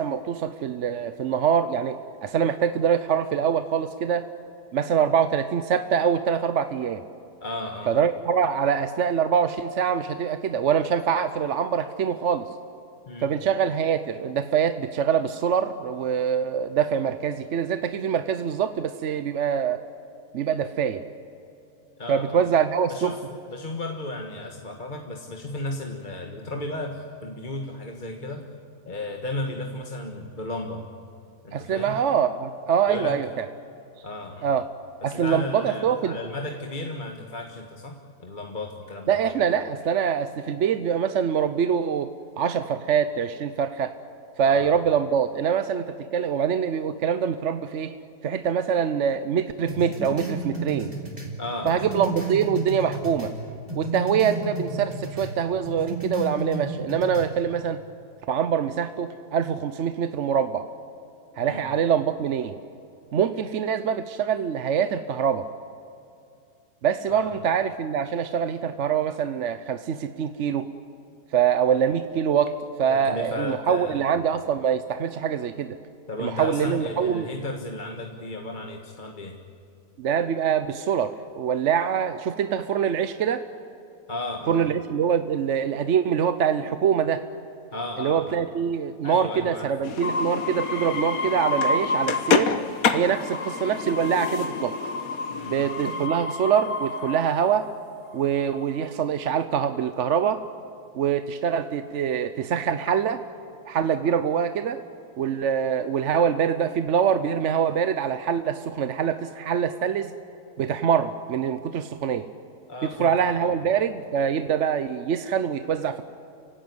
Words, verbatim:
لما بتوصل في في النهار، يعني اصل انا محتاج درجه حراره في الاول خالص كده مثلا أربعة وثلاثين ثابته اول ثلاث اربع ايام. اه فدرجه الحراره على اثناء ال أربعة وعشرين ساعه مش هتبقى كده، وانا مش هينفع اقفل العنبر اكتمه خالص. فبنشغل هياتر، دفايات بتشغلها بالسولار ودفع مركزي كده زي التكييف المركزي بالظبط، بس بيبقى بيبقى دفايه فبتوزع الهواء السخن. بشوف برضو يعني اسف قطعتك، بس بشوف الناس اللي بتربي بقى في البيوت وحاجات زي كده دايما بيدفوا مثلا بلمبه. اصل ما اه اه ايوه ايوه فعلا. اه اه اصل اللمبات هتقف على المدى الكبير ما تنفعش انت صح؟ اللمبات والكلام ده. لا احنا لا، اصل انا اصل في البيت بيبقى مثلا مربي له عشر فرخات عشرين فرخه فيربي لمبات، انما مثلا انت بتتكلم وبعدين بيبقى الكلام ده متربي في ايه؟ في حته مثلا متر في متر او متر في مترين. اه فهجيب لمبتين والدنيا محكومه، والتهويه هنا بنسرسب شويه تهويه صغيرين كده والعمليه ماشيه. انما انا بتكلم مثلا في عنبر مساحته ألف وخمسمائة متر مربع، هلاحق عليه لمبات منين؟ إيه؟ ممكن في ناس بقى بتشتغل هياتر كهرباء، بس برضه انت عارف ان عشان اشتغل هيتر كهرباء مثلا خمسين ستين كيلو ف ولا مية كيلو وات، فالمحول اللي عندي اصلا ما يستحملش حاجه زي كده. طب المحول اللي المحول الهيترز اللي عندك دي عباره عن ايه؟ بتشتغل بايه؟ ده بيبقى بالسولار، ولاعه. شفت انت فرن العيش كده؟ اه فرن العيش اللي هو القديم اللي هو بتاع الحكومه ده. اه اللي هو بتلاقي فيه نار كده، سربنتينه نار كده بتضرب نار كده على العيش على السير، هي نفس القصه نفس الولاعه كده بالظبط. بتدخل لها سولار ويدخل لها هواء ويحصل اشعال بالكهرباء وتشتغل تسخن حله حله كبيره جواها كده، والهواء البارد بقى فيه بلور بيرمي هواء بارد على الحله السخنه دي. حله بتسخن حله ستانلس بتحمر من كتر السخونيه، يدخل عليها الهواء البارد يبدا بقى يسخن ويتوزع في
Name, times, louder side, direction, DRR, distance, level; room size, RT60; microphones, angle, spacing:
voice 1, 0.0-4.3 4.7-7.0 7.9-12.5 13.2-19.8 20.3-21.0 22.1-23.2 31.5-33.5 34.4-34.7 35.0-36.2 39.1-42.1 42.4-43.9 44.4-48.0 48.2-50.9 51.6-53.3 53.8-57.8 58.3-60.6 61.4-62.5 63.1-65.5 66.8-70.7 71.3-75.8 76.2-77.3 80.0-83.4 84.5-87.2 88.0-92.5 92.9-94.7 95.5-97.7 98.1-100.4 100.9-103.2 103.7-104.8 105.2-110.1 110.6-112.3 112.8-116.0, right 8 dB, 60° right, 11 dB, 0.9 m, -24 dB
voice 2, 7.4-7.9 13.1-13.3 22.0-22.4 22.9-23.2 23.5-28.4 28.8-30.8 31.4-32.0 32.9-33.2 34.0-34.5 35.0-39.2 44.4-44.7 51.4-51.9 61.4-61.6 67.1-67.3 72.9-74.1 76.1-79.4 84.1-84.6 87.7-88.4 89.0-89.7 95.3-95.5 112.7-113.5, left 2 dB, 30° left, 2 dB, 1.6 m, -34 dB
sound 1, 49.7-53.4 53.7-55.3 55.6-57.3, right 1 dB, 25° right, 3.6 m, -32 dB
sound 2, 89.8-96.1, left 6 dB, 65° left, 1.5 m, -29 dB
sound 3, 90.0-92.6 92.9-97.5 98.2-98.8, left 2 dB, 50° left, 1.6 m, -30 dB
29.5 x 16.5 x 9.6 m, 2.7 s
omnidirectional pair, 1.6 m